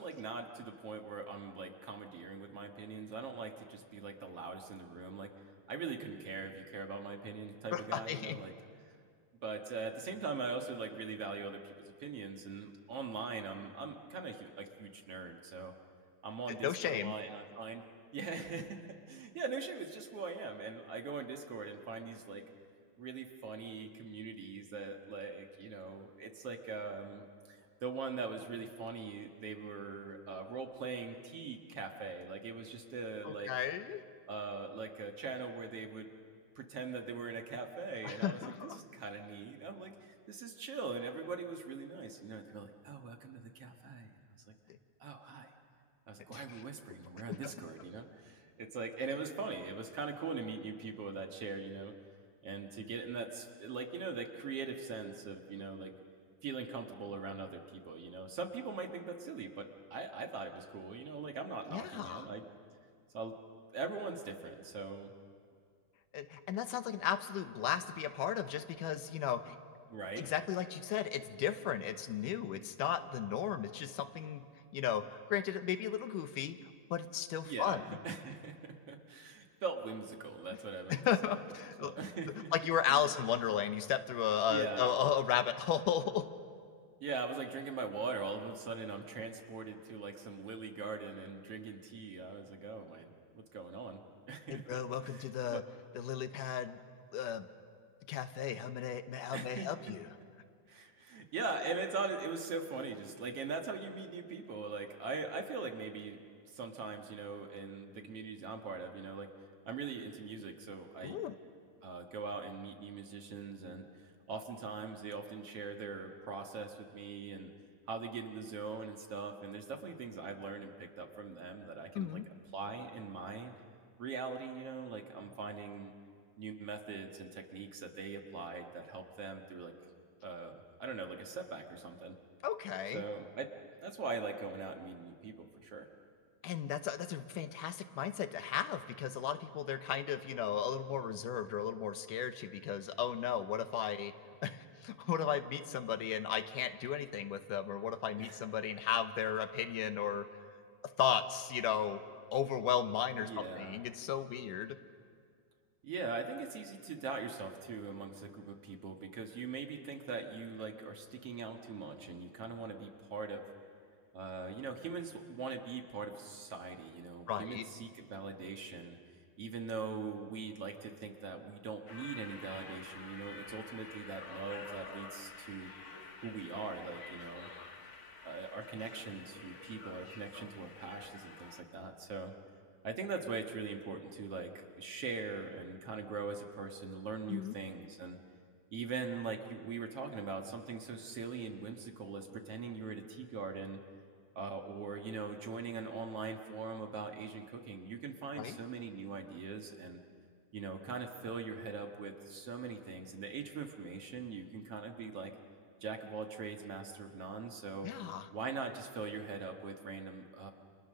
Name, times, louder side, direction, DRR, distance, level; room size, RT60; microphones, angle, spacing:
voice 1, 0.0-5.3 5.7-8.5 9.4-15.7 16.2-17.8 18.1-18.8 19.1-22.4 23.0-33.5 34.3-36.1 36.6-44.1 45.0-45.5 46.1-51.9 52.4-55.9 56.4-62.5 63.1-63.3 63.7-65.1 69.9-70.3 77.5-77.8 78.0-81.0 81.8-82.5 82.9-83.1 84.5-84.9 87.0-94.0 94.3-95.7 99.3-99.7 100.7-106.2 106.5-109.3 109.7-111.2 111.8-117.5 117.9-122.2 122.5-123.5 124.0-125.9 126.4-129.7 130.2-132.1 132.9-133.5 133.8-135.9 148.2-148.5 153.2-153.8 155.8-163.5 164.1-169.0 169.4-175.7 176.2-177.5 178.2-182.3 182.8-188.2 188.7-193.8 194.4-200.0 200.5-205.3 205.8-207.9 208.3-210.5, right 4 dB, 55° right, 4 dB, 2.3 m, -42 dB
voice 2, 7.7-8.4 16.6-17.1 33.2-34.0 38.0-38.8 44.7-44.8 46.3-46.4 47.4-47.5 61.7-62.3 66.1-69.6 70.1-74.4 74.7-76.6 76.9-77.8 80.9-81.9 82.5-86.3 94.5-95.6 96.0-96.8 97.1-97.5 98.1-100.1 111.0-111.3 122.0-122.3 132.4-133.0 136.4-144.1 144.4-150.3 151.0-152.0 152.3-154.8 167.3-167.6 187.3-187.5 198.4-198.6 207.8-208.3, left 10 dB, 85° left, 10 dB, 2.5 m, -35 dB
sound 1, 171.9-181.6, left 4 dB, 40° left, 1.4 m, -50 dB
29.5 x 28.5 x 6.5 m, 2.1 s
omnidirectional pair, 3.6 m